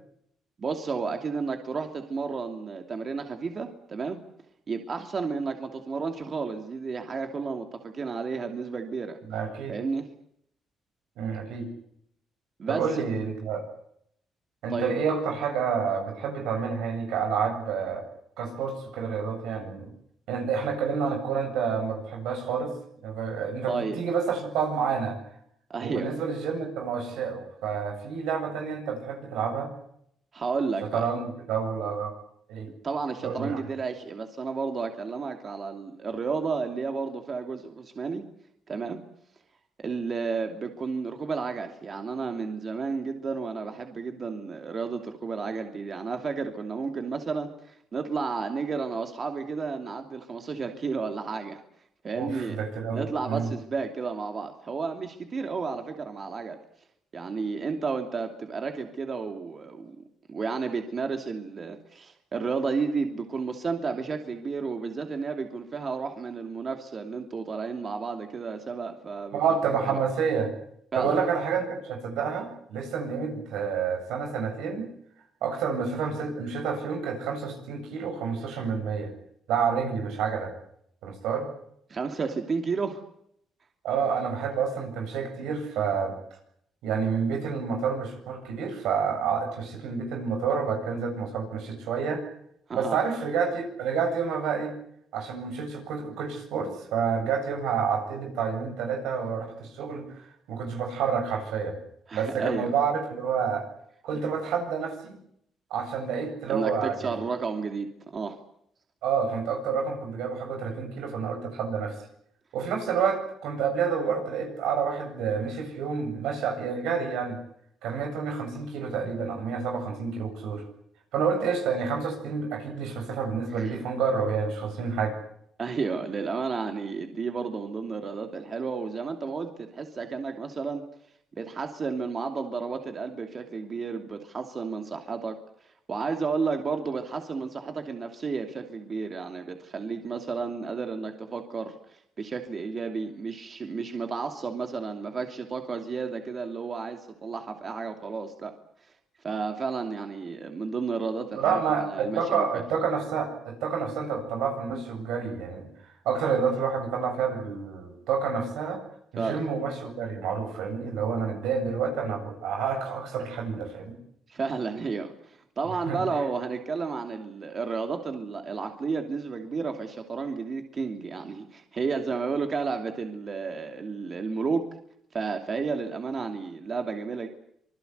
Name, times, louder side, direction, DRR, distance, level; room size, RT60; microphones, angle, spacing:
voice 1, 0.6-4.2 4.7-9.2 9.7-10.1 12.6-13.0 14.7-14.9 23.7-24.0 25.7-26.1 30.3-31.1 32.8-38.2 38.7-39.0 39.8-51.6 52.0-52.6 52.9-56.6 57.1-69.4 69.7-70.0 70.9-71.2 81.9-83.0 92.7-93.0 102.1-102.7 106.5-108.4 123.5-123.9 125.6-130.8 131.4-135.4 135.9-148.5 149.2-152.5 159.2-159.4 164.3-174.7 175.1-177.3, right 5 dB, 45° right, 5 dB, 2.8 m, -32 dB
voice 2, 9.3-9.7 11.2-11.7 12.7-13.6 14.6-18.0 18.4-19.9 20.3-22.7 23.0-25.2 25.8-29.7 30.9-32.1 32.5-32.7 33.2-33.6 52.1-53.5 69.3-70.5 70.9-74.9 75.4-79.1 79.5-80.5 81.0-81.5 83.8-86.1 86.8-92.2 92.7-94.7 95.1-100.0 100.5-101.8 102.1-103.7 104.0-105.1 105.7-107.2 109.0-111.9 112.5-117.4 117.8-120.6 121.1-125.2 151.3-158.8 159.1-164.0 165.9-166.0, right 6 dB, 90° right, 4 dB, 7.8 m, -29 dB
26.5 x 20.5 x 8.2 m, 0.71 s
cardioid pair, 90°, 0 cm